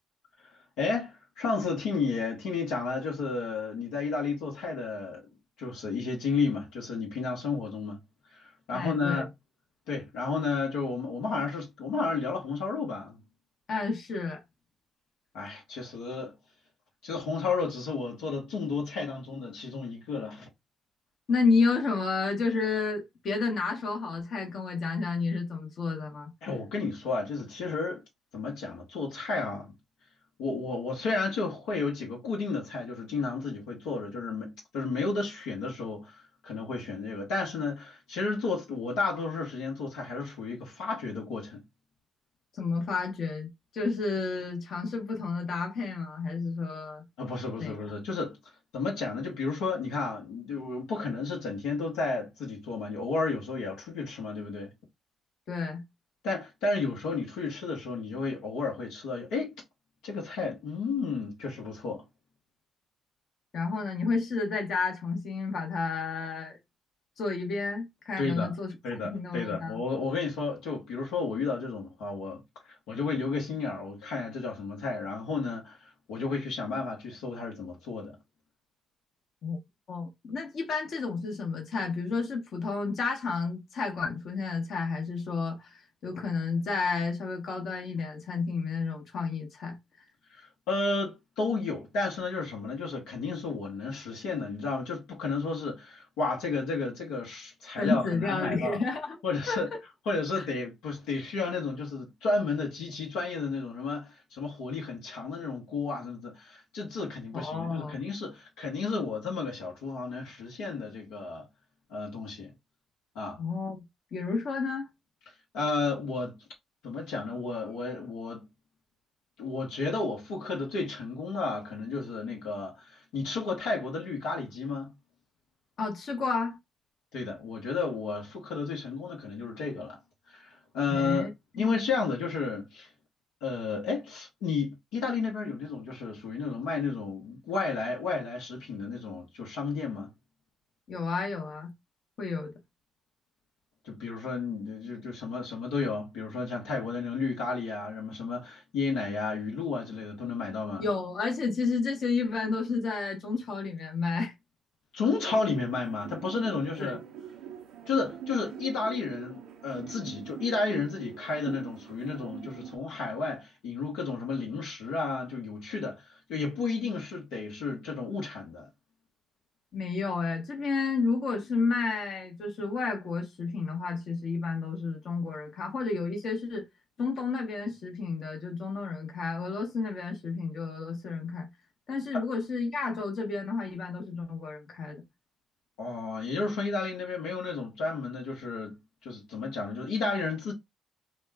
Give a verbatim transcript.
哎，上次听你听你讲了，就是你在意大利做菜的，就是一些经历嘛，就是你平常生活中嘛。然后哎，呢，对，对，然后呢，就我们我们好像是我们好像聊了红烧肉吧？哎是，哎，其实其实红烧肉只是我做的众多菜当中的其中一个了。那你有什么就是别的拿手好菜跟我讲讲你是怎么做的吗？哎，我跟你说啊，就是其实怎么讲呢，做菜啊，我我我虽然就会有几个固定的菜，就是经常自己会做的，就是没就是没有得选的时候可能会选这个，但是呢，其实做我大多数时间做菜还是属于一个发掘的过程。怎么发掘？就是尝试不同的搭配吗？还是说啊，不是不是不是，怎样？就是怎么讲呢？就比如说你看啊，你就不可能是整天都在自己做嘛，你偶尔有时候也要出去吃嘛，对不对？对，但但是有时候你出去吃的时候，你就会偶尔会吃到，哎，这个菜嗯确实不错。然后呢，你会试着在家重新把它做一遍，看对的，能不能做出对的，餐厅的对的。味道。我我跟你说，就比如说我遇到这种的话，我我就会留个心眼儿，我看一下这叫什么菜，然后呢，我就会去想办法去搜它是怎么做的。哦哦，那一般这种是什么菜？比如说是普通家常菜馆出现的菜，还是说有可能在稍微高端一点的餐厅里面那种创意菜？呃，都有，但是呢，就是什么呢？就是肯定是我能实现的，你知道吗？就是不可能说是哇，这个这个这个是材分料很难子料理。买到，或者是或者是得不是得需要那种就是专门的极其专业的那种什么什么火力很强的那种锅啊，是不是？这这肯定不行的，就是肯哦，定是肯定是我这么个小厨房能实现的这个呃东西啊。哦，比如说呢？呃，我怎么讲呢？我我我我觉得我复刻的最成功的啊可能就是那个，你吃过泰国的绿咖喱鸡吗？哦，吃过啊。对的，我觉得我复刻的最成功的可能就是这个了。呃，哎，因为这样的就是，呃，哎，你意大利那边有那种就是属于那种卖那种外来外来食品的那种就商店吗？有啊有啊，会有的。就比如说你就就什么什么都有，比如说像泰国的那种绿咖喱啊，什么什么椰奶呀、鱼露啊之类的都能买到吗？有，而且其实这些一般都是在中超里面卖。中超里面卖吗？它不是那种就对，是就是就是意大利人呃自己就意大利人自己开的那种，属于那种就是从海外引入各种什么零食啊，就有趣的，就也不一定是得是这种物产的。没有哎，这边如果是卖就是外国食品的话，其实一般都是中国人开，或者有一些是中东那边食品的，就中东人开；俄罗斯那边食品就俄罗斯人开。但是如果是亚洲这边的话，一般都是中国人开的。哦，也就是说意大利那边没有那种专门的，就是就是怎么讲呢？就是意大利人自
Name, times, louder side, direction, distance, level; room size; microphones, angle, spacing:
voice 1, 0.8-5.2 5.6-8.0 8.3-9.3 9.9-13.2 15.3-16.3 17.0-20.5 26.4-28.0 28.3-29.7 30.4-41.6 47.2-48.4 48.7-54.7 56.2-59.6 60.0-62.0 68.2-68.5 68.8-78.2 90.3-98.8 99.2-99.7 100.1-111.5 111.9-112.5 113.1-113.4 115.5-116.4 116.8-118.5 119.4-124.9 127.1-130.0 130.3-131.3 131.6-132.9 133.4-140.1 143.8-150.8 154.9-157.0 157.9-168.7 182.1-182.2 185.8-188.8 189.0-190.5, left 4 dB, 85° left, 1.1 m, -32 dB
voice 2, 8.7-9.3 13.7-14.4 21.3-26.3 42.5-47.0 47.6-47.7 55.5-55.8 63.5-66.6 67.2-68.7 69.0-69.8 79.4-79.6 79.9-89.8 97.8-99.2 99.5-99.6 100.4-100.5 107.3-108.0 113.4-113.8 114.1-114.9 125.8-126.6 130.9-131.3 131.5-131.7 140.9-141.7 142.2-142.5 150.8-154.3 156.8-156.9 169.7-176.6 177.0-181.5 181.9-185.0, left 4 dB, 60° left, 1.0 m, -31 dB
sound 1, 155.2-162.8, right 8 dB, 85° right, 0.7 m, -43 dB
2.8 x 2.2 x 3.4 m
supercardioid pair, 60°, 0 cm